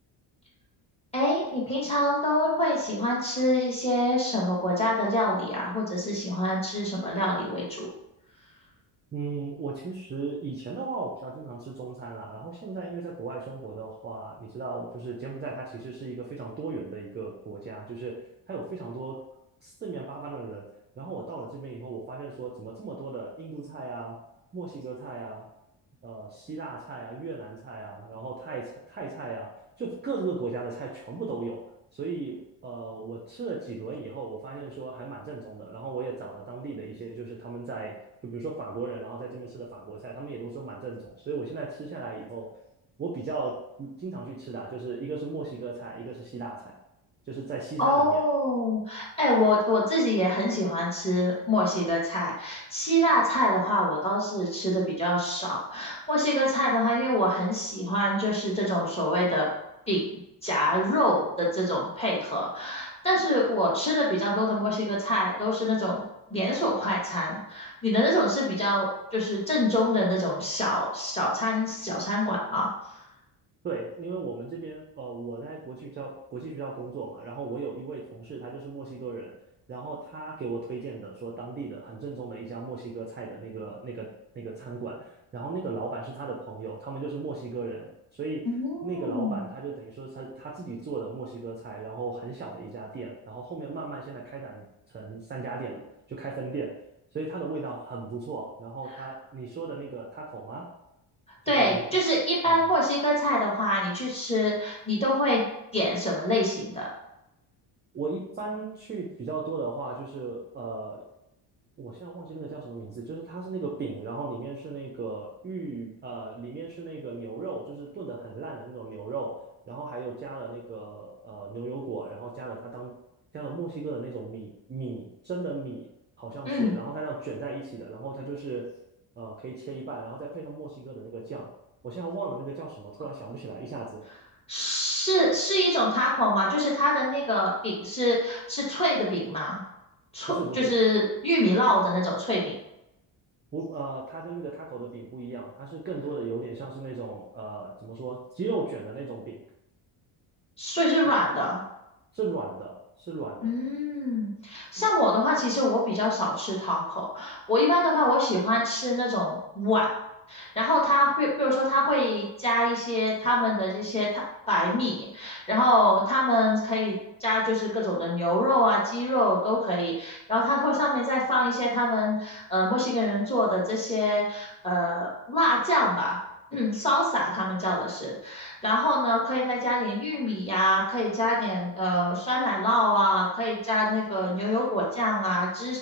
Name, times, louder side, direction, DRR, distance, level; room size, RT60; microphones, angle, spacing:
voice 1, 1.1-7.9 47.8-59.5 59.9-60.1 60.4-66.0 66.3-72.7 88.4-89.4 101.5-105.4 105.7-106.8 126.5-126.8 134.5-139.6 140.1-142.5 150.6-151.6 153.4-159.9 160.3-164.2 164.5-176.2 176.5-185.8, left 1 dB, 10° left, -4 dB, 1.1 m, -25 dB
voice 2, 9.1-18.2 18.5-19.2 19.6-20.6 21.0-24.2 24.5-25.5 26.0-31.6 31.9-38.0 38.2-42.5 43.0-46.8 47.2-48.2 73.6-79.4 79.7-84.1 84.3-88.5 88.8-96.8 97.1-100.7 101.4-102.0 102.4-102.7 107.9-111.0 111.8-122.9 123.3-125.9 126.2-128.7 129.2-131.5 131.8-134.0 140.3-140.8 143.5-149.4 151.0-151.1 152.1-153.5, right 4 dB, 25° right, -2 dB, 0.4 m, -36 dB
2.7 x 2.1 x 2.5 m, 0.86 s
supercardioid pair, 70°, 50 cm